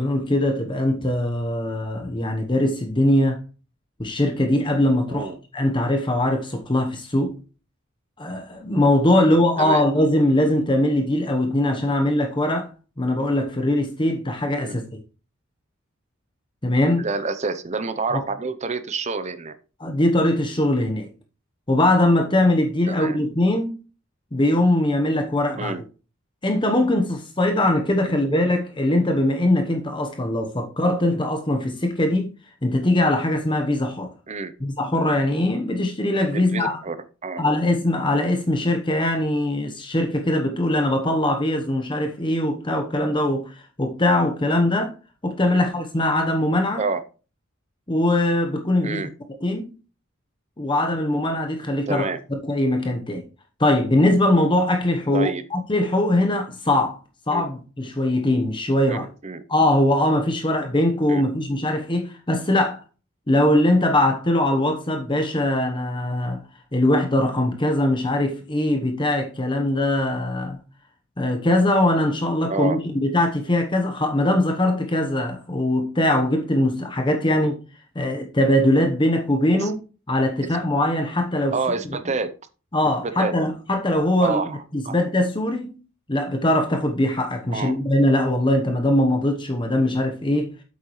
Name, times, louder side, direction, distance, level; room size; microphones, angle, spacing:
voice 1, 0.0-3.4 4.0-7.4 8.2-12.7 13.0-14.8 16.6-17.1 19.8-21.1 21.7-23.7 24.3-25.7 26.4-32.3 32.6-34.1 34.6-36.8 37.4-44.9 45.2-46.8 47.9-49.0 49.4-49.7 50.6-52.0 52.3-53.2 53.6-57.0 57.3-59.1 59.5-62.8 63.3-66.4 66.7-70.6 71.2-77.5 77.9-79.7 80.1-81.5 82.7-85.8 86.1-90.5, left 1 dB, 25° left, 0.9 m, -21 dB
voice 2, 9.2-9.8 14.6-14.7 17.0-19.5 22.9-23.2 25.6-25.8 28.1-28.2 34.3-34.5 36.3-37.0 37.2-37.4 45.5-45.6 46.8-47.0 48.8-49.1 51.9-52.2 55.1-55.4 57.3-57.5 58.9-59.4 61.1-61.2 72.5-72.8 77.3-77.4 79.6-79.7 80.4-80.6 81.5-82.3 83.1-83.3 84.2-84.6 84.8-85.0 87.5-87.7, right 4 dB, 35° right, 0.6 m, -28 dB
8.3 x 7.7 x 3.1 m
head